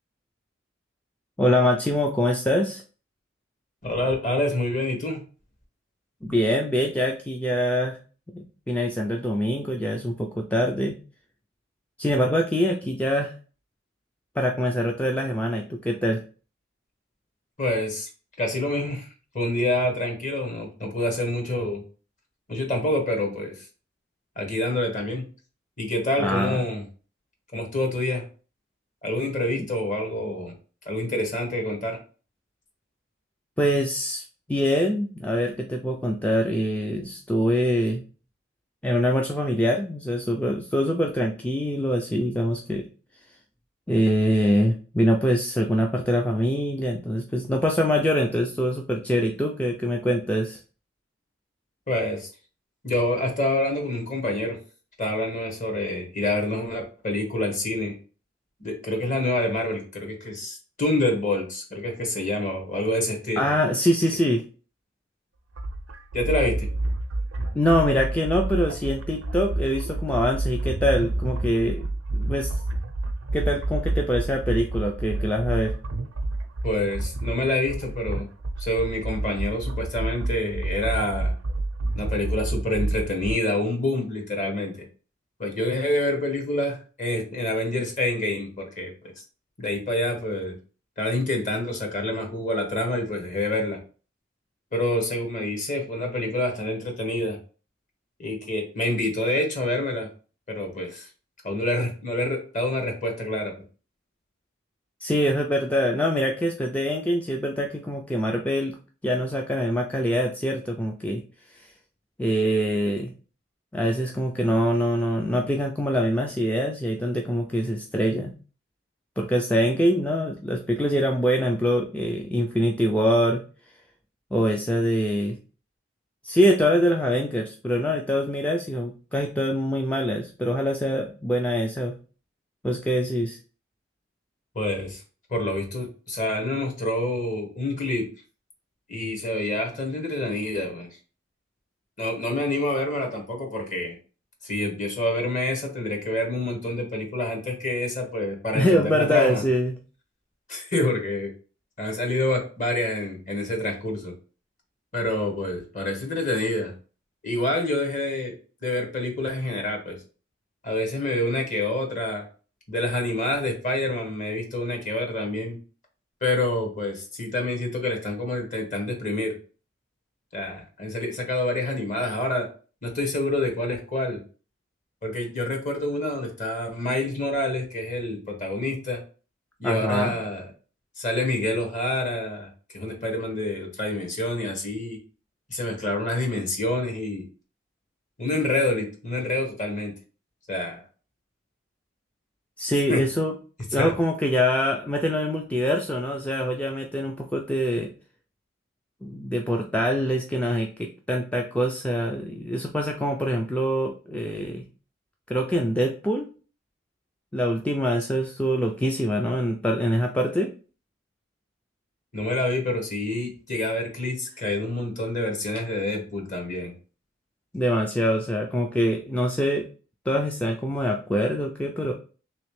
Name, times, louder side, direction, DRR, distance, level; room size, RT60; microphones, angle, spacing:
voice 1, 1.4-2.8 6.2-8.0 8.3-11.0 12.0-13.3 14.4-16.2 26.2-26.6 33.6-34.2 34.5-38.0 38.8-42.9 43.9-50.6 63.4-64.4 67.6-71.9 72.1-72.5 73.3-75.7 105.0-108.8 109.0-111.2 112.2-113.1 113.7-118.3 119.2-123.4 124.3-125.3 126.2-131.9 132.6-133.4 148.5-149.7 179.6-180.2 192.6-193.3 193.7-197.9 199.0-204.6 205.3-206.3 207.3-210.5 217.5-219.7 220.1-221.9, equal, 5° left, 2 dB, 0.3 m, -24 dB
voice 2, 3.8-5.2 17.6-18.1 18.4-19.1 19.3-21.8 22.5-23.6 24.4-25.2 25.8-26.8 27.5-28.2 29.0-30.5 30.8-32.0 51.9-52.3 52.8-54.6 55.0-58.0 58.6-63.5 66.1-66.7 76.6-78.3 78.6-81.3 81.9-84.9 85.4-89.2 89.6-90.6 91.0-93.8 94.7-97.4 98.2-100.1 100.5-101.1 101.4-103.5 134.5-135.0 135.3-138.1 138.9-140.9 142.0-144.0 144.4-149.4 150.5-151.3 151.8-154.1 154.9-156.7 157.2-158.3 158.6-160.0 160.6-162.2 162.7-165.6 166.2-169.4 170.3-172.5 172.8-174.2 175.0-179.0 179.6-180.5 181.0-185.0 185.5-187.2 188.2-189.9 190.5-190.8 192.9-193.0 193.7-193.9 212.1-216.7, left 1 dB, 40° left, 3 dB, 1.1 m, -27 dB
sound 1, 65.5-83.3, right 2 dB, 85° right, 0.5 m, -29 dB
3.2 x 3.1 x 3.1 m, 0.36 s
head